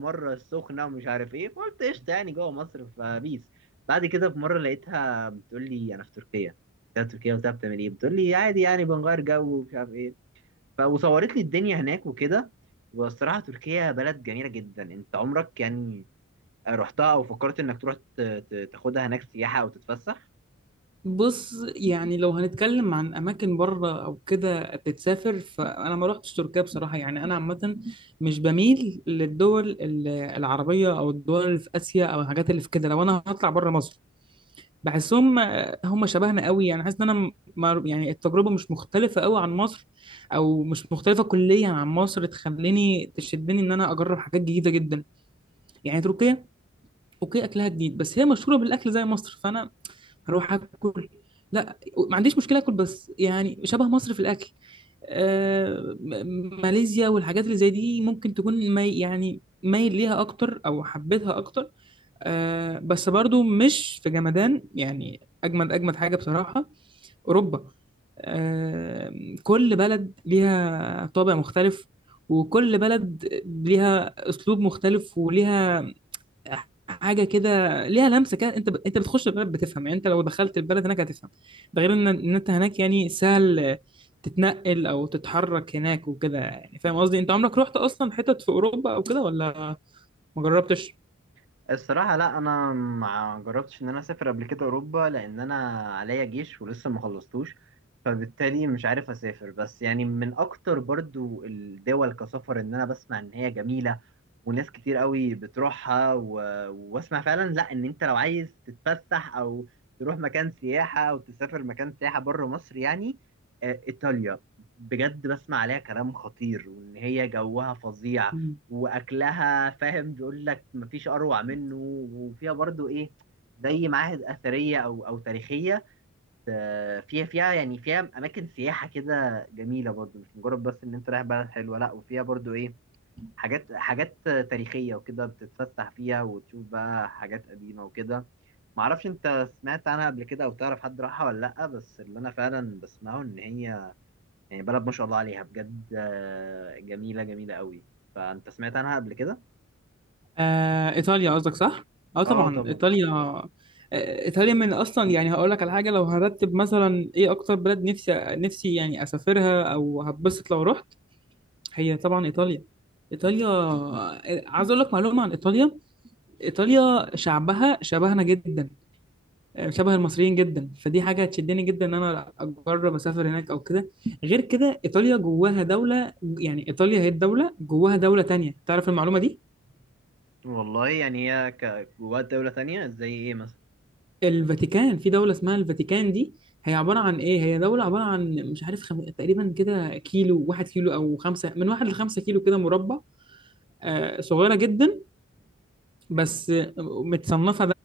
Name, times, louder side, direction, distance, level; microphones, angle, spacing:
voice 1, 0.0-3.4 3.9-6.0 6.3-6.5 7.0-10.1 10.8-12.5 12.9-16.0 16.6-20.2 91.7-97.5 98.0-104.0 104.5-109.7 110.0-113.2 113.6-114.4 114.8-118.4 118.7-123.1 123.6-125.8 126.5-132.7 133.4-138.2 138.8-143.9 144.5-147.8 148.2-149.4 152.2-152.8 180.4-183.5, right 5 dB, 60° right, 0.7 m, -28 dB
voice 2, 21.0-33.9 34.8-39.8 40.1-45.0 45.8-46.4 47.2-49.7 50.3-51.1 51.5-54.5 55.0-61.7 62.2-65.2 65.4-66.6 67.2-67.7 68.2-71.8 72.3-75.9 76.5-81.2 81.5-83.8 84.2-89.8 90.4-90.9 118.3-118.5 133.2-133.3 150.4-151.8 152.1-153.5 153.9-160.8 161.7-162.6 163.1-165.8 166.4-168.7 169.5-179.4 184.2-186.3 186.6-193.0 193.8-195.0 196.1-197.7, right 2 dB, 25° right, 0.7 m, -23 dB
head